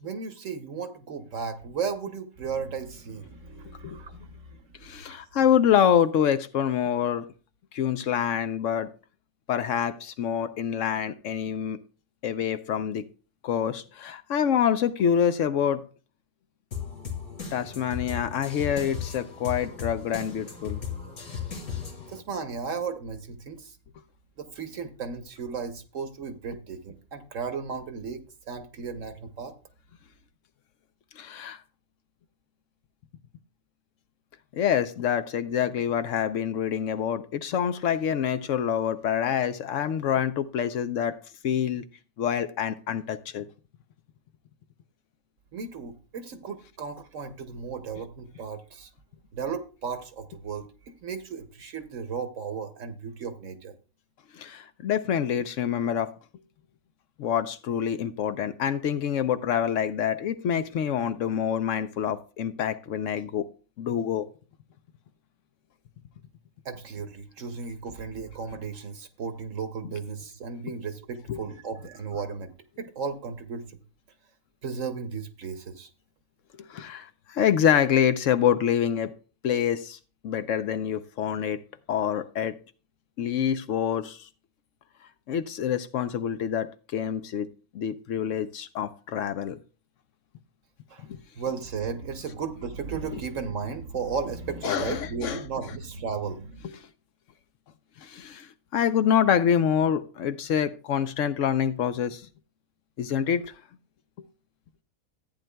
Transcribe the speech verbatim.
When you say you want to go back, where would you prioritize seeing? I would love to explore more Queensland, but perhaps more inland, any away from the coast. I'm also curious about Tasmania. I hear it's uh, quite rugged and beautiful. Tasmania, I heard amazing things. The Frisian Peninsula is supposed to be breathtaking, and Cradle Mountain Lake, St. Clair National Park. Yes, that's exactly what I've been reading about. It sounds like a nature lover paradise. I'm drawn to places that feel wild and untouched. Me too. It's a good counterpoint to the more development parts, developed parts of the world. It makes you appreciate the raw power and beauty of nature. Definitely, it's remember of what's truly important. And thinking about travel like that, it makes me want to more mindful of impact when I go do go. Absolutely. Choosing eco-friendly accommodations, supporting local businesses, and being respectful of the environment. It all contributes to preserving these places. Exactly, it's about leaving a place better than you found it, or at least was it's a responsibility that comes with the privilege of travel. Well said. It's a good perspective to keep in mind for all aspects of life, really, not just travel. I could not agree more. It's a constant learning process, isn't it?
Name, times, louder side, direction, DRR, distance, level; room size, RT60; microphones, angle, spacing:
voice 1, 0.0-4.6 5.1-5.2 22.1-23.8 24.4-28.2 28.5-29.5 45.5-48.9 49.3-50.6 51.0-53.7 66.6-72.5 72.8-73.7 74.6-75.9 90.9-91.0 91.4-96.7, right 5 dB, 65° right, 8 dB, 1.2 m, -35 dB
voice 2, 4.8-7.3 7.7-8.9 9.5-11.8 12.2-13.0 13.4-15.8 17.5-20.8 31.2-31.6 34.5-41.2 41.4-41.9 42.2-43.5 54.3-56.1 57.2-63.5 63.8-64.3 69.8-69.9 70.7-70.8 71.3-71.4 76.7-79.1 79.4-80.0 80.2-81.6 81.9-82.5 83.2-84.3 85.3-87.5 87.7-89.6 91.1-91.2 94.6-95.8 98.0-102.3 103.0-103.5, left 8 dB, 70° left, 11 dB, 0.9 m, -26 dB
sound 1, 16.7-22.2, left 7 dB, 85° left, 2.3 m, -36 dB
14.0 x 8.9 x 2.2 m, 0.36 s
omnidirectional pair, 1.5 m